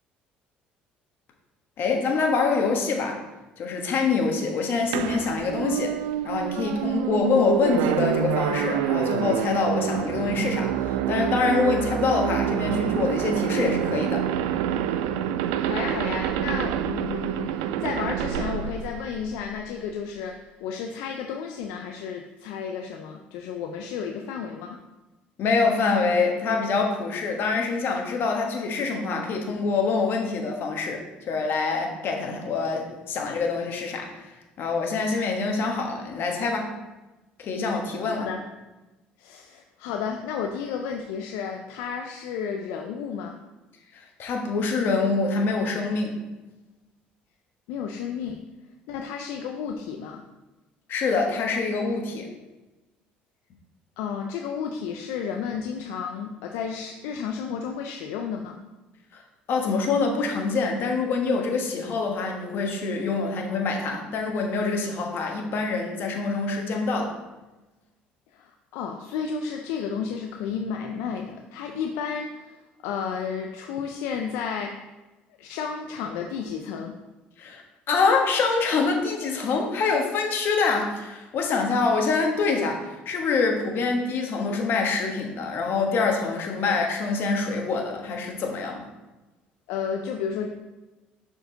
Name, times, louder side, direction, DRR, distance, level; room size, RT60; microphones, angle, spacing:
voice 1, 1.8-3.2 3.6-6.0 6.2-14.3 25.4-34.3 34.6-36.7 37.4-38.3 43.9-46.2 50.9-52.3 59.1-59.2 59.5-67.1 77.4-77.6 77.9-88.8, left 4 dB, 60° left, 2 dB, 1.3 m, -25 dB
sound 1, 4.9-19.7, right 9 dB, 85° right, 0.3 m, -27 dB
voice 2, 15.6-24.8 38.2-38.4 39.2-43.4 47.7-48.4 48.9-50.2 54.0-58.6 68.3-72.6 72.8-74.7 75.4-77.0 86.6-86.7 89.7-90.5, left 6 dB, 80° left, 3 dB, 0.5 m, -32 dB
6.7 x 4.5 x 3.9 m, 1.1 s
supercardioid pair, 80°, 4 cm